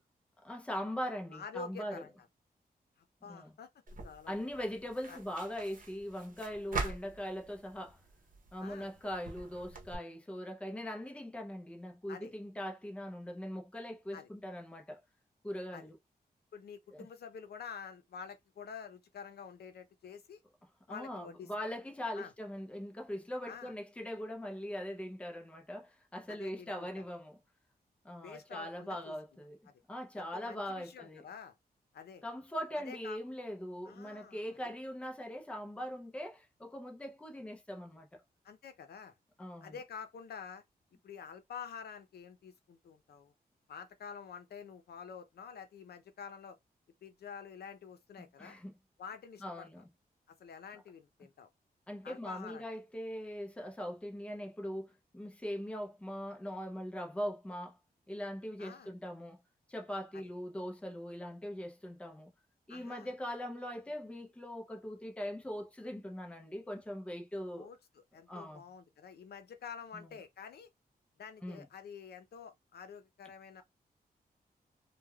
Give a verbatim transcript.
ఆ! సాంబారండి. సాంబారు. ఆరోగ్యకరంగా. అబ్బా! హ్మ్. చాలా అన్ని బావుంది. వెజిటబుల్స్ ఆ! బాగా ఏసి వంకాయలు, బెండకాయలతో సహా ఆహ్, ఆ! మునక్కాయలు, దోసకాయ, సోరకాయ నేనన్నీ తింటానండి. నాకు ఇది అది. తింటా, అది తినా అని ఉండదు. నేను ముక్కలే అది. ఎక్కువేసుకుంటాననమాట అది. కూరగాయలు. ఇప్పుడు నీ కుటుంబ సభ్యులు కూడా వాళ్ళకి కూడా రుచికరంగా ఉండేటట్టు చేసి ఆ! వాళ్ళకి వడ్డిస్తావు. వాళ్ళకి చాలా ఆ! ఇష్టం. ఇం ఇంకా ఫ్రిడ్జ్‌లో ఆ! పెట్టుకొని నెక్స్ట్ డే గూడా మళ్ళీ అదే తింటారనమాట. అసలు అదే వేస్ట్ తింటూ ఉంటారు. అవ్వనివ్వము. ఆ! వేస్ట్ చాలా అవ్వకుండా బాగా చూసుకుంటాం. అవుతది. అది. ఆ! ఎంతో చాలా మంచి బాగా విషయం అయితది. కదా! అదే. కంఫర్ట్ అదే అండి. ఏం కాకుండా లేదు. ఆ! మనకి ఏ అది. కర్రీ ఉన్నా సరే సాంబారుంటే ఒక ముద్ద ఎక్కువ తినేస్తామనమాట. అంతే కదా! అదే అవును. కాకుండా ఇప్పుడు ఈ అల్పాహారానికి ఏం తీసుకుంటూ ఉంటావు? పాతకాలం వంటే నువ్వు ఫాలో అవుతున్నావా? లేతే ఈ మధ్య కాలంలో ఈ పిజ్జాలు ఇలాంటివి వస్తున్నాయి కదా! వాటిని అవును. ఇష్టపడతావా? అసలు ఎలాంటివి తింటావు? అంటే మామూలుగా అల్పాహారానికి. అయితే స సౌత్ ఇండియన్ ఇప్పుడు హ్మ్, సేమియా ఉప్మా, నార్మల్ రవ్వ ఉప్మా ఇలాంటివి ఆ! చేస్తుంటాము. అది. చపాతీలు, దోసలు ఇలాంటివి చేస్తుంటాము. ఈ ఆహా! మధ్య కాలంలో అయితే వీక్‌లో ఒక రెండు, మూడు టైమ్స్ ఓట్స్ తింటున్నానండి. కొంచెం వెయిట్ ఓట్స్ ఎంతో ఆ! బావుంది కదా! ఈ మధ్య కాలం హ్మ్. అంటే కానీ దాన్ని చే హ్మ్. అది ఎంతో ఆరోగ్యకరమైన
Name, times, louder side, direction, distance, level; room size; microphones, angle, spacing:
voice 1, 0.4-2.0 3.2-3.5 4.3-8.0 8.5-15.0 15.4-16.0 16.9-17.1 20.9-27.4 28.0-29.6 29.9-31.2 32.2-38.2 39.4-39.8 48.2-48.7 49.4-49.8 51.9-57.8 58.1-59.4 59.7-62.3 62.7-67.7 68.3-68.6 69.9-70.1 71.4-71.7, equal, 5° left, 0.5 m, -41 dB
voice 2, 1.3-2.1 3.0-3.7 4.0-4.5 5.1-5.2 6.7-7.0 8.6-8.9 12.1-12.3 14.1-14.3 15.7-15.9 16.5-20.4 20.9-21.5 22.1-22.3 23.4-23.7 26.3-27.0 28.2-29.2 30.1-31.6 31.9-32.2 32.8-33.2 33.9-34.5 38.4-39.1 39.6-40.6 41.0-43.3 43.7-46.6 47.0-48.6 49.0-49.7 50.4-51.5 52.0-52.7 58.6-58.9 60.1-60.2 62.7-63.1 67.5-70.7 71.2-73.6, left 6 dB, 90° left, 0.6 m, -48 dB
sound 1, 3.9-10.0, right 4 dB, 60° right, 0.8 m, -44 dB
3.2 x 2.1 x 2.3 m
wide cardioid pair, 140°, 16 cm